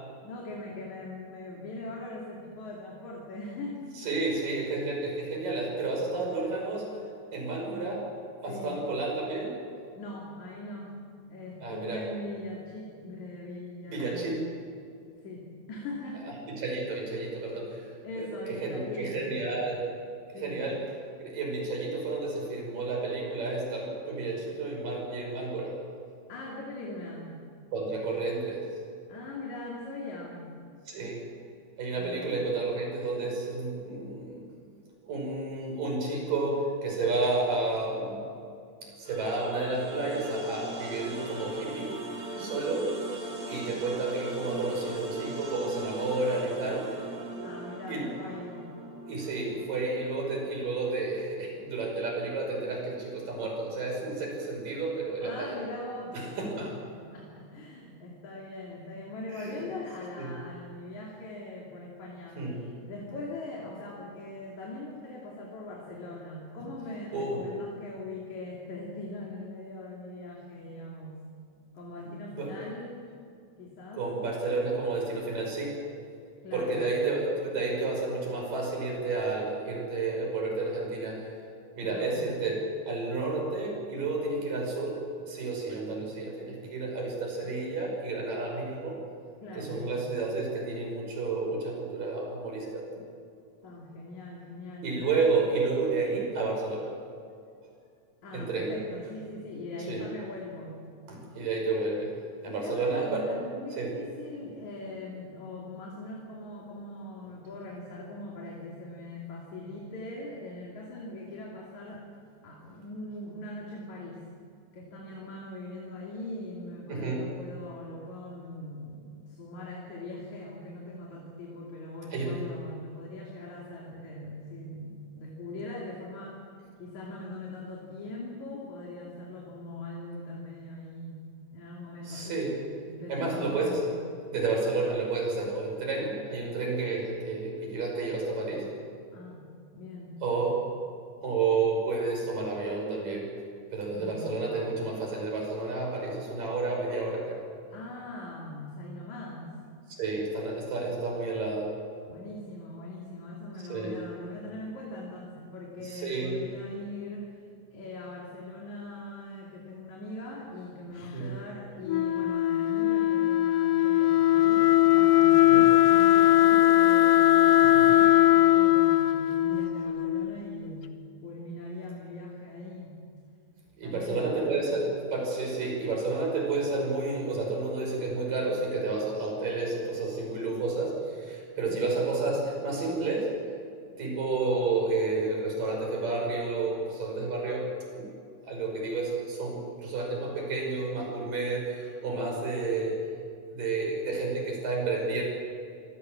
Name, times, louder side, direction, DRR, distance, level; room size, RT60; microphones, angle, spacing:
voice 1, 0.2-3.9 7.7-8.0 8.5-8.9 10.0-11.0 11.3-14.4 15.2-16.3 18.0-19.4 20.3-20.7 26.3-27.4 29.1-30.5 32.0-32.4 42.3-42.6 47.4-48.7 55.2-56.3 56.9-71.2 71.7-73.0 73.6-74.1 76.4-76.9 81.8-82.4 89.4-89.9 93.6-94.9 98.2-100.8 102.4-112.1 112.4-114.2 114.7-126.4 126.8-131.2 131.5-132.5 132.9-134.0 139.1-140.2 143.9-144.5 147.7-149.6 152.1-157.4 157.7-170.9 171.2-173.0 173.8-174.3 181.6-181.8, left 2 dB, 60° left, -2 dB, 4.0 m, -41 dB
voice 2, 4.0-6.9 7.3-8.0 8.4-9.5 11.6-12.0 13.9-14.4 16.6-17.9 18.2-19.9 20.3-20.8 21.2-25.8 27.7-28.7 30.9-31.2 31.8-34.4 35.0-38.3 39.0-41.9 42.4-42.9 43.5-46.9 47.9-48.1 49.1-55.6 56.1-56.8 59.3-59.6 60.2-60.3 62.4-62.6 66.6-66.7 67.1-67.5 72.3-72.5 73.9-75.8 76.5-81.3 81.8-82.6 82.9-85.0 85.3-89.0 89.6-92.9 94.8-96.9 98.3-98.7 99.9-100.0 101.1-102.1 102.4-103.3 103.8-103.9 116.9-117.2 122.1-122.4 132.1-132.6 133.1-133.9 134.3-138.7 140.2-140.7 141.2-143.3 143.7-147.4 149.9-151.7 153.7-153.9 155.8-156.4 161.1-161.3 165.5-165.7 167.6-167.9 173.8-183.3 184.0-188.0 188.4-193.0 193.5-195.2, right 3 dB, 80° right, 0 dB, 7.3 m, -31 dB
sound 1, 39.0-50.1, right 2 dB, 30° right, 4.2 m, -39 dB
Wind instrument woodwind instrument, 161.9-170.6, left 14 dB, 80° left, 2.7 m, -20 dB
26.0 x 18.0 x 7.6 m, 2.4 s
omnidirectional pair, 3.8 m